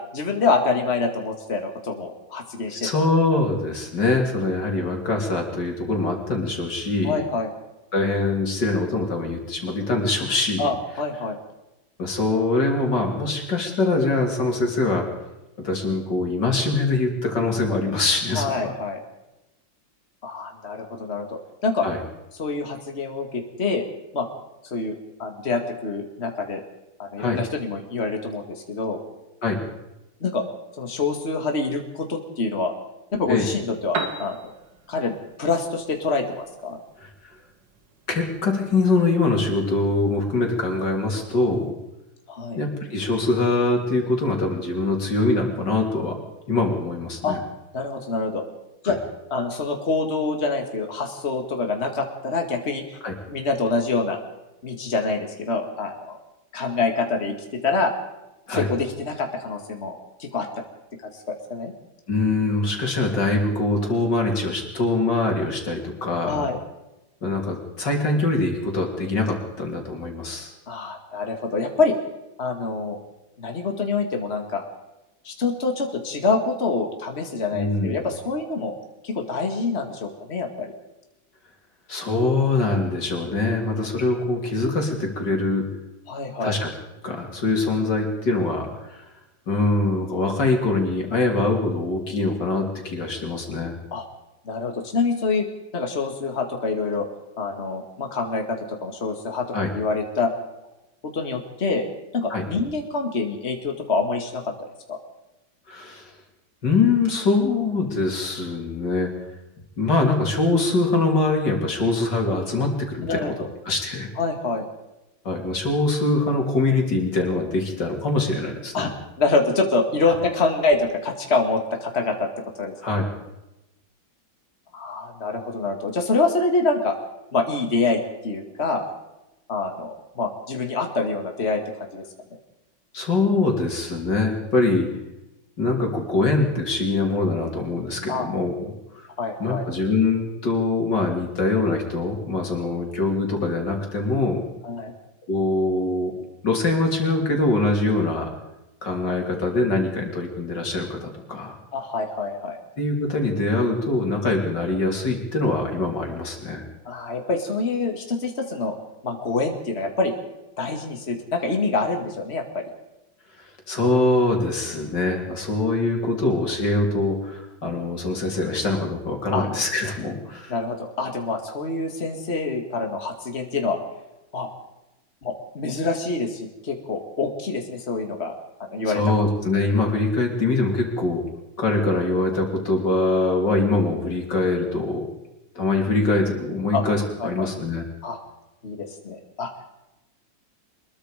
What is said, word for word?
自分では当たり前だと思ってたようなことも発言してた。そうですね。そのやはり若さというところもあったんでしょうし、はいはい。大変失礼なことも多分言ってしまっていたんでしょうし、あ、はいはい。ま、それも、まあ、もしかしたらじゃあ、その先生は、私にこう戒めで言った可能性もありますしね、それは。はいはい。ああ、なるほどなるほど。なんか、はい。そういう発言を受けて、まあ、そういう、あの、出会ってく中で、あの、いろんなはい。人にも言われると思うんですけど、はい。なんか、その少数派でいることっていうのは、やっぱご自身にとっええ。ては、あの、かなりプラスとして捉えてますか？結果的にその今の仕事も含めて考えますと、はい。やっぱり少数派っていうことが多分自分の強みなのかなとは、今も思いますね。あ、なるほどなるほど。じゃはい。あ、あの、その行動じゃないですけど、発想とかがなかったら、逆にはい。みんなと同じような道じゃないですけど、あの、考え方で生きてたら、成功ではい。きてなかった可能性も結構あったって感じとかですかね？うーん、もしかしたらだいぶこう遠回りちをし遠回りをしたりとか、はい。ま、なんか最短距離で行くことはできなかったんだと思います。ああ、なるほど。やっぱり、あの、何事においてもなんか、人とちょっと違うことを試すじゃうーないですけど、やっぱん。そういうのも結構大事なんでしょうかね、やっぱり。そうなんでしょうね。またそれをこう気づかせてくれるはいはい。他者とか、そういう存在っていうのは、うーん、若い頃に会えば会うほど大きいのかなって気がしてますね。あ、なるほど。ちなみにそういうなんか少数派とかいろいろあの、ま、考え方とかも少数派とかはい。言われたことによって、なんかはい。人間関係に影響とかあんまりしなかったですか？うーん、そうですね。まあ、なんか少数派の周りにはやっぱ少数派が集まってくるみたいなことがありなるほど。まして、はいはい。はい、ま、少数派のコミュニティみたいなのができたのかもしれないですね。あ、なるほど。ちょっといろんな考えとか価値観を持った方々ってことですかね。はい。ああ、なるほどなるほど。じゃ、それはそれでなんか、ま、いい出会いっていうか、あの、ま、自分に合ったような出会いって感じですかね？そうですね。やっぱり、なんかこう、ご縁って不思議なものだなと思うんですけどあ、も、ま、やっはいはい。ぱ自分と、まあ、似たような人、まあ、その境遇とかではなくても、はい。こう、路線は違うけど同じような考え方で何かに取り組んでらっしゃる方とかあ、はいはいはい。っていう方に出会うと仲良くなりやすいってのは今もありますね。ああ、やっぱりそういう一つ一つの、ま、ご縁っていうのはやっぱり大事にするって、なんか意味があるんでしょうね、やっぱり。そうですね。ま、そういうことを教えようと、あの、その先生がしたのかどうかわからないんであ、すけれども。なるほど。あ、でも、ま、そういう先生からの発言っていうのは、ま、ま、珍しいですし、結構おっきいですね、そういうのが、あの、言われたことって。そうですね、今振り返ってみても結構彼から言われた言葉は今も振り返ると、たまに振り返って思あ、い返すことありはいはい。ますね。あ、いいですね。あ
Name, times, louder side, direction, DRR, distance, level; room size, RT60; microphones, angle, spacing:
voice 1, 0.1-2.9 7.0-7.5 10.6-11.4 18.4-19.0 20.2-21.8 22.4-23.9 24.1-24.3 24.7-26.6 27.0-29.0 30.2-30.4 30.8-32.7 33.1-34.5 34.9-36.8 42.3-42.6 47.2-47.4 47.7-48.4 48.8-49.0 49.3-53.0 53.3-54.2 54.6-56.2 56.5-57.9 58.5-59.9 60.2-60.5 61.3-61.7 66.2-66.6 70.7-71.9 72.4-73.0 73.4-74.6 75.2-78.7 79.0-80.7 86.1-86.5 93.9-94.1 94.5-95.5 95.7-97.1 97.4-99.5 99.7-100.3 101.1-101.9 102.1-104.4 104.9-105.0 113.0-113.5 114.2-114.7 118.7-118.9 119.2-122.3 122.6-122.7 124.7-126.9 127.3-128.9 129.5-132.0 132.3-132.4 138.1-138.3 139.2-139.7 144.6-144.9 151.7-152.6 156.9-158.8 159.0-160.1 160.6-162.7 169.3-169.5 170.5-173.8 174.3-174.5 175.2-178.3 178.7-179.0 186.7-186.8 187.2-187.5 188.0-188.2 188.6-189.7, left 3 dB, 30° left, 3 dB, 2.3 m, -26 dB
voice 2, 2.7-7.2 7.9-10.7 12.0-15.1 15.6-18.7 21.8-22.0 27.2-27.4 29.4-29.6 33.3-33.5 37.0-37.1 38.1-41.7 42.6-46.2 46.5-47.4 48.8-48.9 53.0-53.1 58.5-58.7 62.1-66.5 67.2-70.5 77.5-77.9 81.9-85.7 86.4-86.7 87.0-89.1 89.5-93.8 99.5-99.7 102.3-102.5 105.7-106.1 106.6-109.1 109.8-113.3 113.7-114.1 115.3-118.9 122.8-123.0 132.9-134.9 135.6-139.1 139.4-144.5 145.3-146.1 146.4-148.3 148.8-151.6 152.8-156.6 163.4-170.5 178.9-181.2 181.6-185.1 185.6-187.8, left 3 dB, 60° left, 2 dB, 4.0 m, -23 dB
Piano, 33.7-41.7, right 4 dB, 65° right, 2.5 m, -40 dB
24.0 x 21.5 x 5.1 m, 0.96 s
omnidirectional pair, 2.2 m